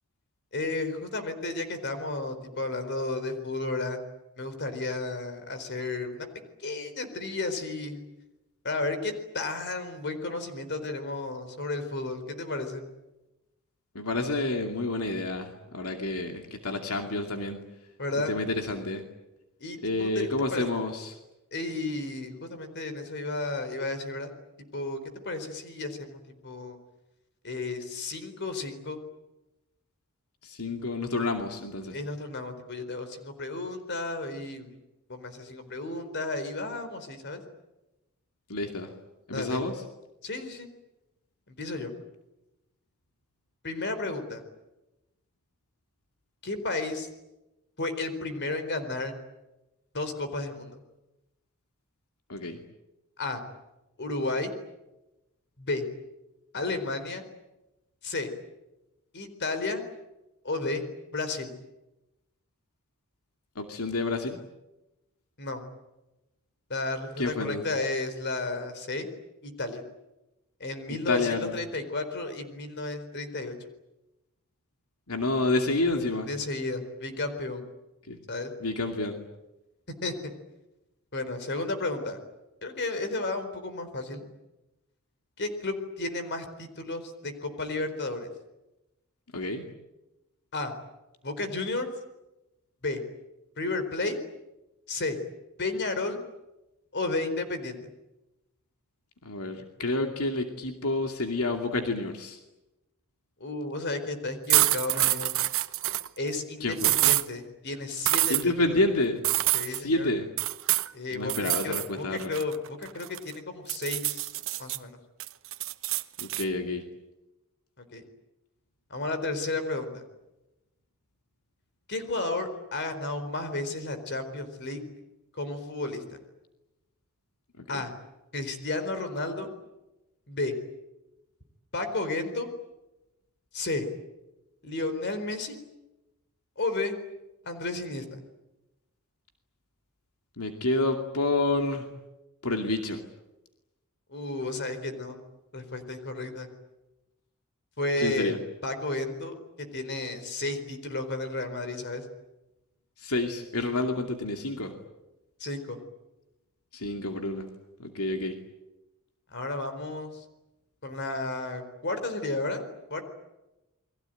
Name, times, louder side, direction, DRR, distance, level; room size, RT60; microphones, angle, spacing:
voice 1, 0.5-4.0 4.4-6.3 6.6-8.0 8.6-12.8 18.0-18.4 19.6-20.7 21.5-24.3 24.7-25.0 25.2-26.8 27.4-29.0 31.9-34.8 35.1-37.4 39.3-39.6 40.2-40.7 41.6-41.9 43.6-44.4 46.4-47.1 47.8-49.1 49.9-50.8 53.2-53.4 54.0-54.5 55.6-55.8 56.5-57.2 58.0-58.3 59.1-59.8 60.4-60.8 61.1-61.5 65.4-65.6 66.7-69.1 69.4-69.8 70.6-73.5 76.3-77.7 78.3-78.5 80.0-80.1 81.1-82.2 82.6-84.2 85.4-88.3 90.5-90.7 91.2-91.9 92.8-93.0 93.6-94.2 94.9-95.2 95.6-96.2 96.9-97.8 103.4-105.3 106.2-108.8 109.5-110.1 110.9-114.3 114.6-115.0 117.9-118.0 118.9-120.0 121.9-124.8 125.3-126.0 127.7-127.9 128.3-129.5 130.3-130.5 131.7-132.5 133.5-133.9 134.6-135.6 136.6-137.0 137.4-138.2 144.1-145.2 145.5-146.5 147.8-148.3 148.6-149.3 149.7-152.0 155.4-155.8 159.3-160.2 160.8-162.6 162.9-163.0, left 2 dB, 50° left, 9 dB, 4.3 m, -32 dB
voice 2, 13.9-17.6 18.3-19.0 19.8-21.2 30.4-31.9 38.5-38.9 39.3-39.7 52.3-52.6 63.6-64.4 67.2-67.6 70.9-71.5 75.1-76.3 78.1-78.2 78.6-79.2 89.3-89.6 99.2-102.4 106.6-106.9 108.3-109.2 109.6-110.3 111.1-112.3 116.2-116.8 127.7-127.8 140.4-141.8 142.4-143.0 148.0-148.4 153.0-154.7 156.7-157.4 157.8-158.4, left 2 dB, 80° left, 4 dB, 2.6 m, -29 dB
sound 1, 104.5-106.1 106.8-107.2 108.1-108.4 109.2-109.8 110.4-110.9 111.3-111.9 112.2-113.3 113.7-114.8 115.2-116.4, right 15 dB, 65° right, 1.0 m, -26 dB
29.0 x 22.5 x 9.2 m, 0.98 s
head